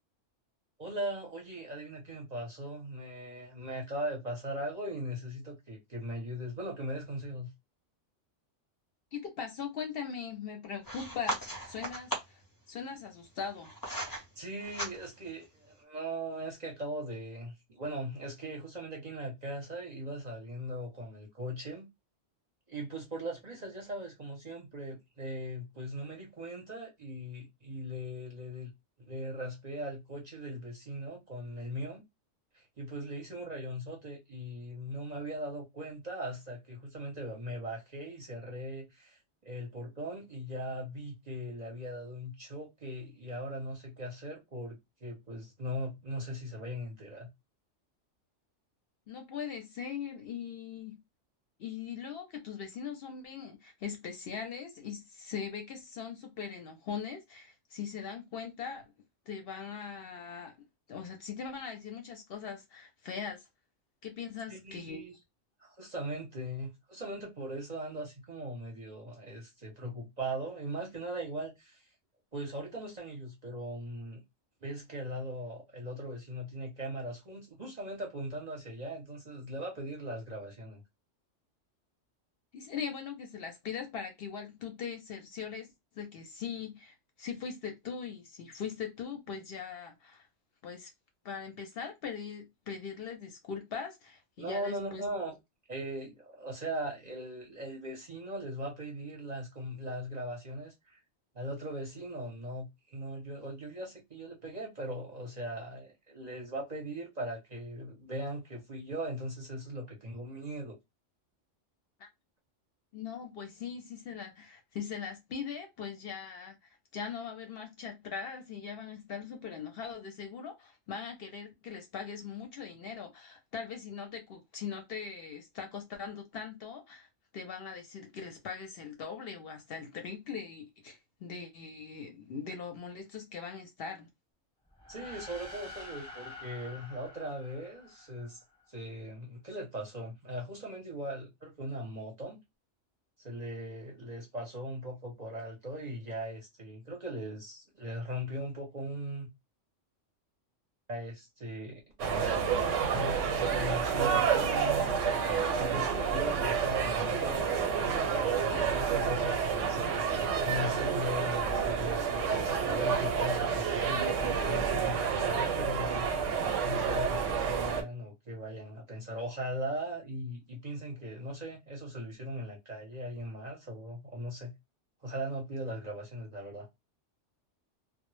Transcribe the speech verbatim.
Hola, oye, adivina qué me pasó. Me, me acaba de pasar algo y necesito que, que me ayudes. Bueno, que me des consejos. ¿Qué te pasó? Cuéntame, me preocupas. Suenas, suenas asustado. Sí, es que, no, es que acabo de, bueno, es que justamente aquí en la casa iba saliendo con el coche y pues por las prisas, ya sabes, como siempre, eh, pues no me di cuenta y, y le, le, le raspé al coche del vecino con el mío. Y pues le hice un rayonzote y no me había dado cuenta hasta que justamente me bajé y cerré el portón y ya vi que le había dado un choque y ahora no sé qué hacer porque pues no, no sé si se vayan a enterar. No puede ser. Y, y luego que tus vecinos son bien especiales y se ve que son súper enojones, si se dan cuenta, te van a, o sea, sí te van a decir muchas cosas feas. ¿Qué piensas que... Sí, justamente, justamente por eso ando así como medio este preocupado y más que nada igual. Pues ahorita no están ellos, pero mm, ves que al lado el otro vecino tiene cámaras jun- justamente apuntando hacia allá, entonces le va a pedir las grabaciones. Sí, sería bueno que se las pidas para que igual tú te cerciores de que sí, sí fuiste tú y si fuiste tú, pues ya, pues para empezar, pedir, pedirles disculpas y ya No, no, no, después, no. Eh, o sea, el, el vecino les va a pedir las, com- las grabaciones al otro vecino. No, no, yo, yo ya sé que yo le pegué, pero, o sea, les va a pedir para que vean que fui yo, entonces eso es lo que tengo miedo. no, pues sí, sí se la, si se las pide, pues ya, ya no va a haber marcha atrás y ya van a estar súper enojados. De seguro van a querer que les pagues mucho dinero. Tal vez si no te, cu- si no te está costando tanto, te van a decir que les pagues el doble o hasta el triple de, de lo molestos que van a estar. Sí, sobre todo, ¿sabes? Porque la otra vez, este, ¿qué les pasó? Eh, justamente igual, creo que una moto se le les pasó un poco por alto y ya, este, creo que les, les rompió un poco un, este, en la suela y iban tranquilos. Y pues este, en hacerle, se les, este, había quitado pues el vidrio porque no sé qué vayan, no sé qué crean o qué vayan a pensar. Ojalá y, y piensen que, no sé, eso se lo hicieron en la calle, alguien más o, o no sé. Ojalá no pido las grabaciones, la verdad.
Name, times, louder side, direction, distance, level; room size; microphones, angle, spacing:
voice 1, 0.8-7.5 14.4-21.9 22.7-28.7 29.0-32.0 32.5-47.3 64.5-65.1 65.6-71.9 72.3-74.2 74.6-80.8 94.4-95.3 95.7-101.0 101.3-110.8 134.9-138.4 138.7-142.4 143.2-149.3 150.9-151.8 152.9-159.8 160.4-166.1 166.6-174.5 175.0-176.7, equal, 45° right, 0.6 m, -39 dB
voice 2, 9.1-12.4 12.7-13.7 49.1-51.0 51.6-58.9 59.3-60.5 60.9-63.5 64.0-65.1 82.5-90.3 90.6-90.9 91.2-95.0 112.0-112.1 112.9-127.1 127.3-134.1, left 6 dB, 60° left, 0.7 m, -41 dB
sound 1, 10.8-12.4 13.2-14.2 14.6-15.3, right 1 dB, 25° left, 0.5 m, -37 dB
sound 2, 134.7-138.4, left 2 dB, 5° left, 0.9 m, -48 dB
sound 3, 152.0-167.8, right 6 dB, 85° right, 0.9 m, -29 dB
2.0 x 2.0 x 3.0 m
omnidirectional pair, 1.2 m